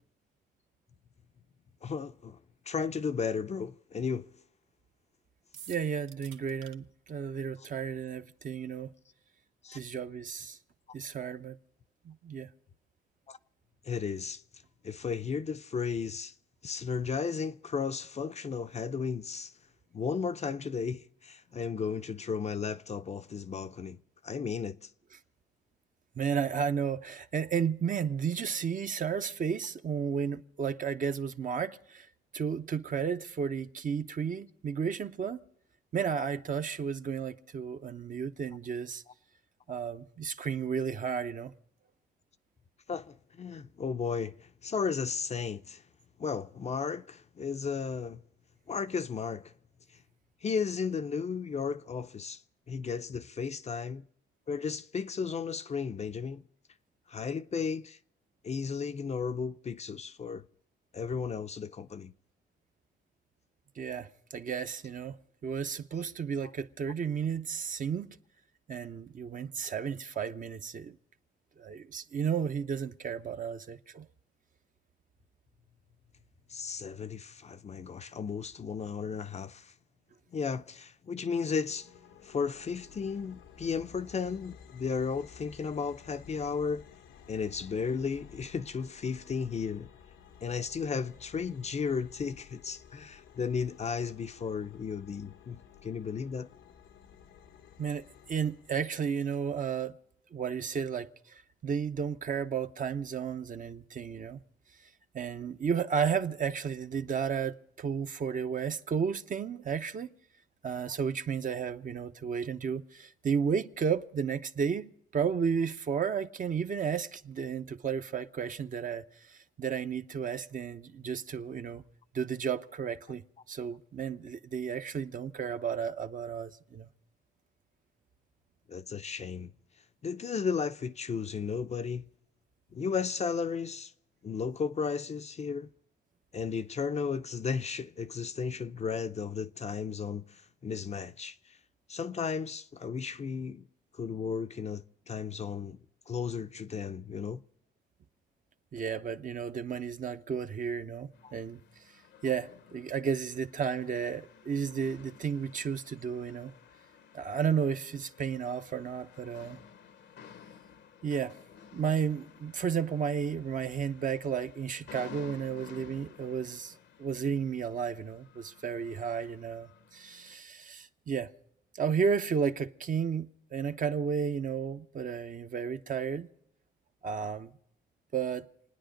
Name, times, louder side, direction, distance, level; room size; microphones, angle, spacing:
voice 1, 1.8-2.4 2.7-4.3 9.6-9.8 13.3-13.4 13.8-14.4 14.8-16.3 16.6-19.5 19.9-24.9 42.9-45.8 46.2-48.2 48.7-49.5 50.4-52.4 52.7-54.0 54.5-56.4 57.1-58.0 58.4-60.5 60.9-62.1 76.5-79.7 80.3-81.9 82.2-86.8 87.3-89.9 90.4-96.5 128.7-129.5 130.0-132.1 132.7-133.9 134.2-135.7 136.3-141.6 141.9-143.6 143.9-145.8 146.1-147.4 151.2-151.3, left 6 dB, 35° left, 0.5 m, -34 dB
Coca Cola Soda Can Opening, 5.5-6.8, right 8 dB, 75° right, 0.8 m, -49 dB
voice 2, 5.7-8.9 9.7-10.6 10.9-11.6 12.0-12.5 26.2-32.1 32.3-35.4 35.9-39.0 39.7-41.5 63.8-65.2 65.4-68.2 68.7-71.0 71.6-74.1 97.8-99.9 100.3-104.4 105.1-110.1 110.6-121.8 122.1-126.9 148.7-151.6 152.2-156.5 157.1-159.6 161.0-161.4 161.7-171.3 171.7-176.3 177.0-177.5 178.1-178.5, right 7 dB, 40° right, 0.7 m, -33 dB
sound 1, 81.6-99.0, left 7 dB, 85° left, 1.0 m, -54 dB
sound 2, 151.1-170.4, left 7 dB, 65° left, 0.8 m, -54 dB
28.0 x 9.7 x 5.1 m
cardioid pair, 90°, 20 cm